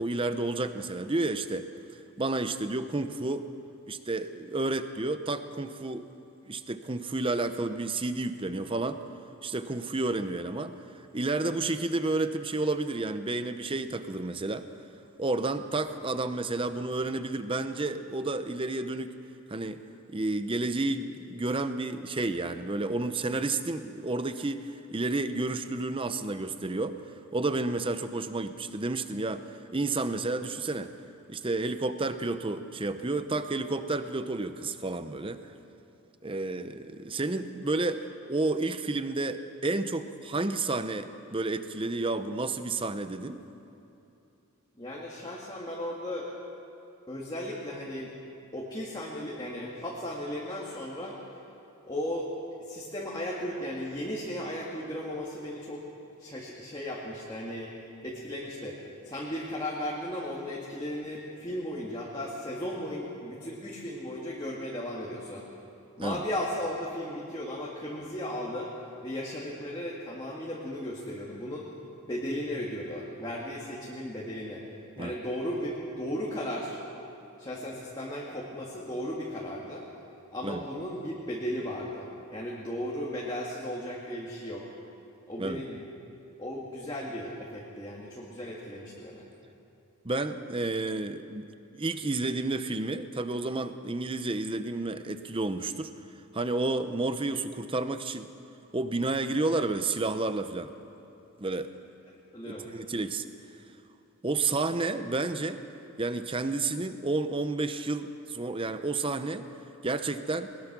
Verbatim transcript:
O ileride olacak mesela. Diyor ya işte bana işte diyor kung fu işte öğret diyor. Tak kung fu işte kung fu ile alakalı bir C D yükleniyor falan. İşte kung fu'yu öğreniyor eleman. İleride bu şekilde bir öğretim şey olabilir. Yani beyne bir şey takılır mesela. Oradan tak adam mesela bunu öğrenebilir. Bence o da ileriye dönük hani geleceği gören bir şey yani. Böyle onun senaristin oradaki ileri görüşlülüğünü aslında gösteriyor. O da benim mesela çok hoşuma gitmişti. Demiştim ya insan mesela düşünsene işte helikopter pilotu şey yapıyor. Tak helikopter pilotu oluyor kız falan böyle. Ee, senin böyle o ilk filmde en çok hangi sahne böyle etkiledi ya bu nasıl bir sahne dedin? Yani şahsen ben orada özellikle hani o pil sahneleri yani hap sahnelerinden sonra o sisteme ayak uyduramama yani yeni şeye ayak uyduramaması beni çok şey yapmıştı hani etkilemişti. Sen bir karar verdin ama onun etkilerini film boyunca hatta sezon boyunca bütün üç film boyunca görmeye devam ediyorsun. Mavi alsa orada film bitiyordu ama kırmızıya aldı ve yaşadıkları tamamıyla bunu gösteriyordu. Bunun bedelini ödüyordu. Verdiği seçimin bedelini. Yani doğru bir doğru karar. Şahsen sistemden kopması doğru bir karardı. Ama evet. Bunun bir bedeli vardı. Yani doğru bedelsiz olacak diye bir şey yok. O evet. benim, o güzel bir efekti yani çok güzel etkilemişti beni. Ben ee, ilk izlediğimde filmi, tabii o zaman İngilizce izlediğimde etkili olmuştur. Hani o Morpheus'u kurtarmak için o binaya giriyorlar böyle silahlarla falan. Böyle T-Rex. O sahne bence yani kendisinin on on beş yıl sonra yani o sahne gerçekten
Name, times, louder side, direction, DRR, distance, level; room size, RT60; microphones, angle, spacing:
voice 1, 0.0-1.7 2.2-3.5 3.9-6.1 6.5-9.0 9.4-10.7 11.1-14.7 15.2-19.1 19.5-19.8 20.1-27.0 27.3-30.9 31.3-35.4 36.2-43.4 66.0-66.2 75.0-75.1 80.4-80.6 85.4-85.6 90.0-95.9 96.3-98.3 98.7-100.7 101.4-101.7 102.4-103.2 104.2-105.6 106.0-109.5 109.8-110.5, right 2 dB, 25° right, 10 dB, 0.7 m, -31 dB
voice 2, 44.7-46.3 47.1-48.1 48.5-51.1 51.8-52.3 52.6-55.8 56.2-57.7 58.0-58.8 59.0-65.4 66.0-68.7 69.0-71.6 72.0-74.6 75.0-76.8 77.4-79.9 80.3-84.6 85.3-85.8 86.4-89.3 102.3-102.7, left 1 dB, 20° left, -5 dB, 2.0 m, -36 dB
20.5 x 20.5 x 6.1 m, 2.8 s
head